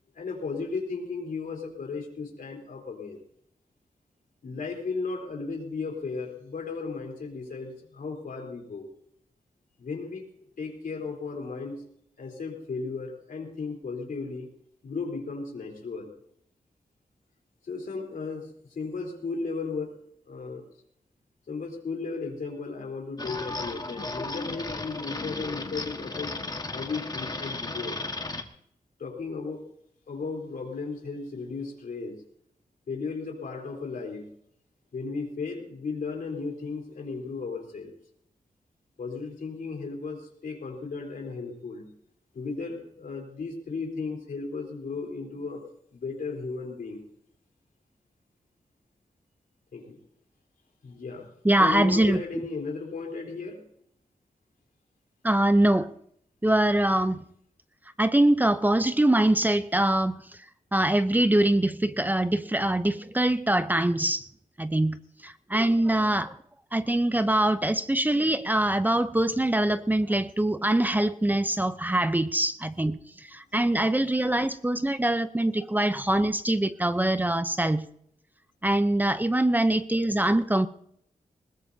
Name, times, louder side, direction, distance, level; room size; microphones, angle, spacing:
voice 1, 0.2-3.2 4.4-8.9 9.8-10.3 10.6-11.8 12.2-14.5 14.8-16.1 17.6-20.0 20.3-20.6 21.5-26.3 26.7-28.0 29.0-29.6 30.1-32.2 32.9-34.3 34.9-37.9 39.0-41.9 42.3-45.6 45.9-47.0 49.7-50.0 50.8-51.3 51.6-53.6, left 4 dB, 90° left, 3.7 m, -35 dB
sound 1, 23.2-28.4, left 3 dB, 30° left, 1.5 m, -35 dB
voice 2, 51.4-52.2 55.2-55.9 56.4-57.2 58.0-60.2 60.7-64.3 64.6-66.4 66.7-77.9 78.6-80.7, right 1 dB, 15° right, 0.7 m, -23 dB
20.5 x 20.0 x 2.8 m
wide cardioid pair, 110°, 14 cm